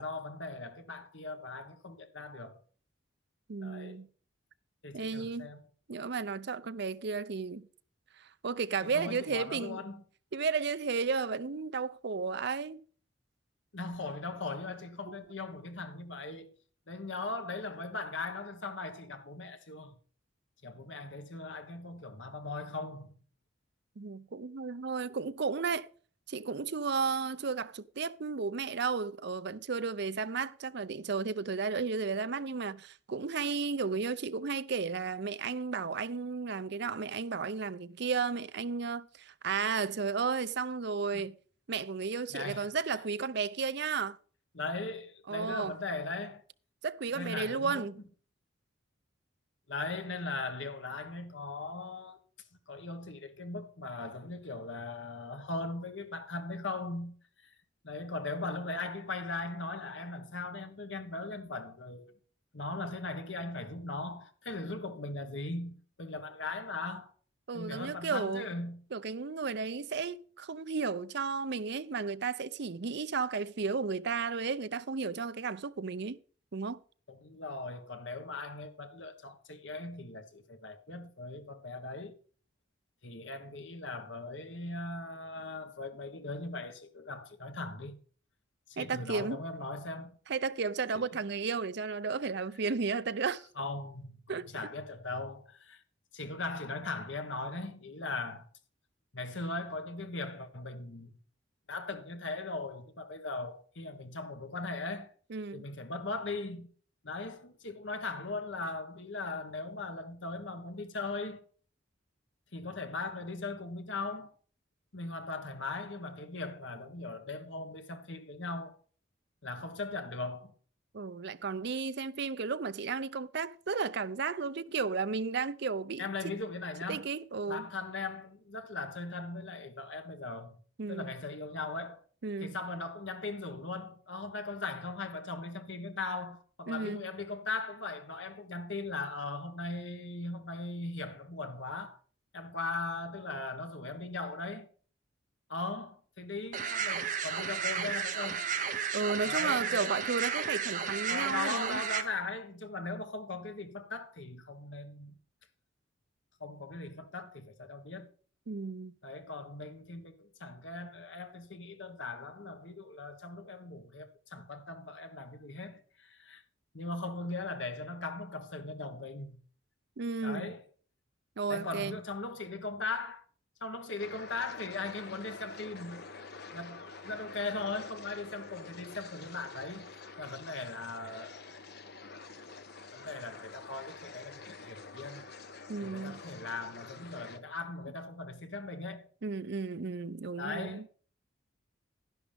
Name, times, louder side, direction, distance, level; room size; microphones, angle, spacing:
voice 1, 0.0-2.6 3.6-4.0 4.8-5.6 8.8-10.0 13.7-16.5 16.9-20.0 20.6-23.1 41.1-41.3 42.3-42.6 44.5-46.4 47.1-47.9 49.7-52.2 52.7-57.1 57.8-62.1 62.5-67.1 67.5-68.8 77.1-82.1 83.0-88.0 88.7-90.2 90.9-91.2 93.6-95.8 96.1-98.5 99.1-101.2 101.7-105.1 105.5-106.7 107.0-111.4 112.5-114.3 114.9-118.8 119.4-120.5 126.0-127.1 127.5-130.6 130.9-132.0 132.4-142.0 142.3-144.7 145.5-148.4 149.2-150.0 151.1-155.1 156.4-158.1 159.0-166.4 166.7-169.4 170.2-170.6 171.5-173.2 173.6-176.1 176.5-179.9 180.2-181.5 182.9-185.3 185.8-189.1 190.4-190.9, left 3 dB, 75° left, 1.5 m, -39 dB
voice 2, 3.5-4.1 4.9-5.5 5.9-7.7 8.2-9.8 10.3-12.8 15.1-15.2 24.0-25.9 26.3-41.3 41.7-44.2 45.3-45.8 46.8-48.0 67.5-68.5 68.9-76.2 76.5-76.8 88.8-89.4 90.3-93.5 94.3-94.7 105.3-105.6 120.9-126.1 126.9-127.7 130.8-131.1 132.2-132.6 136.7-137.0 148.9-151.8 158.5-158.9 170.0-170.5 171.4-171.9 185.7-186.2 189.2-190.8, right 5 dB, 65° right, 0.6 m, -33 dB
sound 1, 146.5-152.0, right 7 dB, 45° right, 1.2 m, -33 dB
sound 2, 174.0-187.4, left 4 dB, 60° left, 1.1 m, -48 dB
12.0 x 11.0 x 3.5 m
head